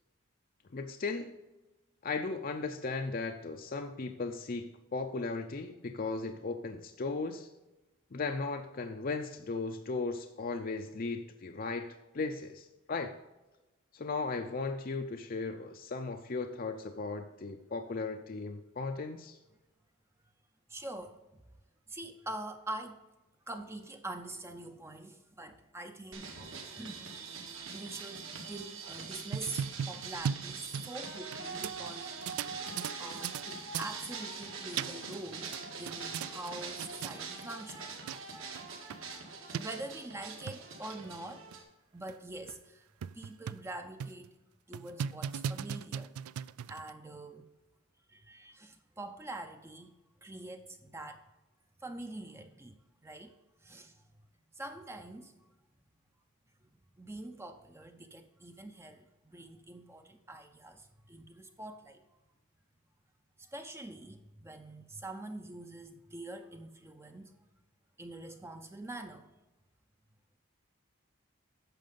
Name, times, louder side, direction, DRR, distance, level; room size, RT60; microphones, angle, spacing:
voice 1, 0.7-1.3 2.0-7.5 8.1-13.1 13.9-19.4, left 3 dB, 40° left, 5 dB, 0.5 m, -36 dB
voice 2, 20.7-21.4 21.9-23.0 23.5-26.4 26.8-27.1 27.4-32.5 33.0-38.0 39.0-39.2 39.6-41.5 41.9-42.9 43.1-44.3 44.7-46.1 46.7-47.5 48.1-49.9 50.2-51.2 51.8-52.7 53.0-54.0 54.5-55.3 57.0-62.0 63.4-67.3 68.0-69.3, right 2 dB, 10° right, 7 dB, 0.5 m, -45 dB
sound 1, 26.1-41.6, right 5 dB, 70° right, 1.7 m, -43 dB
sound 2, 29.1-31.4 31.6-31.7 32.2-33.4 33.7-33.9 34.5-35.2 35.5-36.5 36.8-37.1 37.8-37.9 38.1-38.2 38.5-38.6 38.9-39.0 39.5-39.6 40.2-40.6 41.1-41.2 41.5-41.6 42.1-42.2 42.5-42.6 43.0-43.7 44.0-44.3 44.7-46.9, right 8 dB, 85° right, 0.3 m, -37 dB
9.3 x 6.5 x 5.1 m, 1.1 s
head